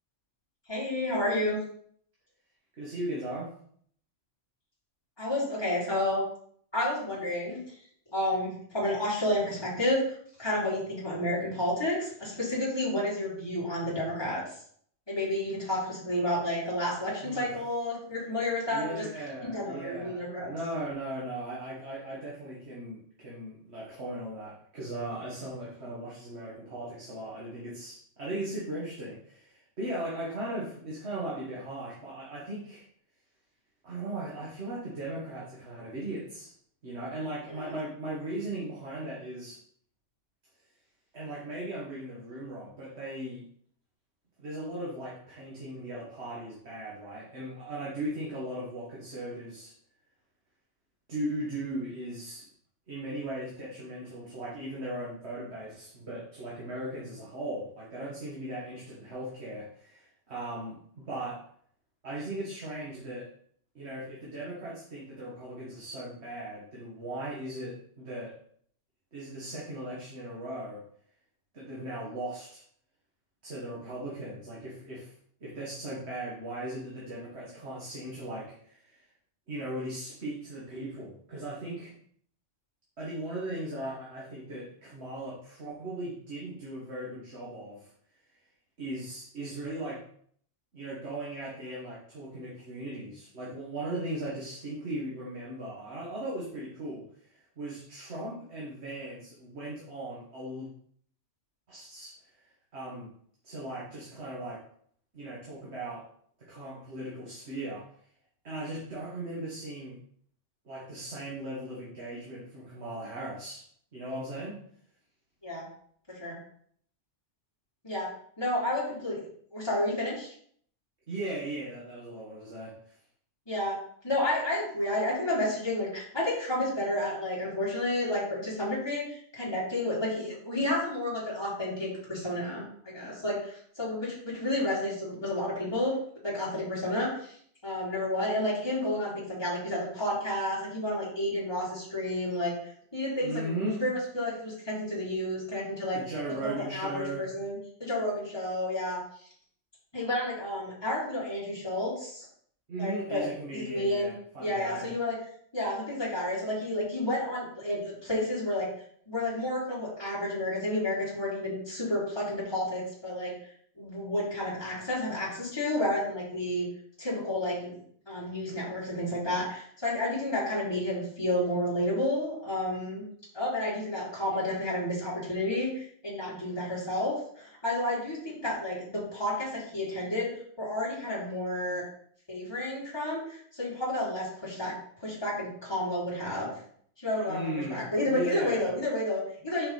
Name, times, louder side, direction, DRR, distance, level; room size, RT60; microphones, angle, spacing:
voice 1, 0.7-1.6 5.2-6.2 6.7-7.8 8.1-14.5 15.1-19.0 19.4-20.5 37.5-37.7 115.4-115.6 116.1-116.4 117.8-118.1 118.4-119.2 119.5-120.3 123.5-123.7 124.0-136.0 136.2-137.4 137.6-142.5 142.9-146.0 146.4-149.3 149.9-152.3 152.8-153.3 153.5-154.1 154.4-155.1 155.5-158.7 159.1-163.3 163.8-166.7 167.0-167.8 168.1-173.0 173.3-180.3 180.6-181.8 182.3-186.5 187.0-189.7, left 1 dB, 20° left, -7 dB, 3.1 m, -31 dB
voice 2, 2.8-3.5 17.2-17.5 18.7-32.8 33.8-36.5 36.8-39.6 41.1-43.4 44.4-49.7 51.1-52.5 52.9-61.5 62.0-63.3 63.8-68.4 69.1-70.9 71.5-72.6 73.4-75.1 75.4-79.0 79.5-81.9 83.0-87.9 88.8-90.0 90.7-100.7 101.7-102.1 102.7-103.1 103.4-104.6 105.1-106.1 106.4-107.9 108.4-110.0 110.7-113.6 113.9-114.6 121.1-123.0 143.2-144.0 145.9-147.2 152.7-154.9 187.3-188.7, right 1 dB, 65° right, -5 dB, 1.9 m, -38 dB
6.8 x 5.5 x 4.1 m, 0.62 s
omnidirectional pair, 1.2 m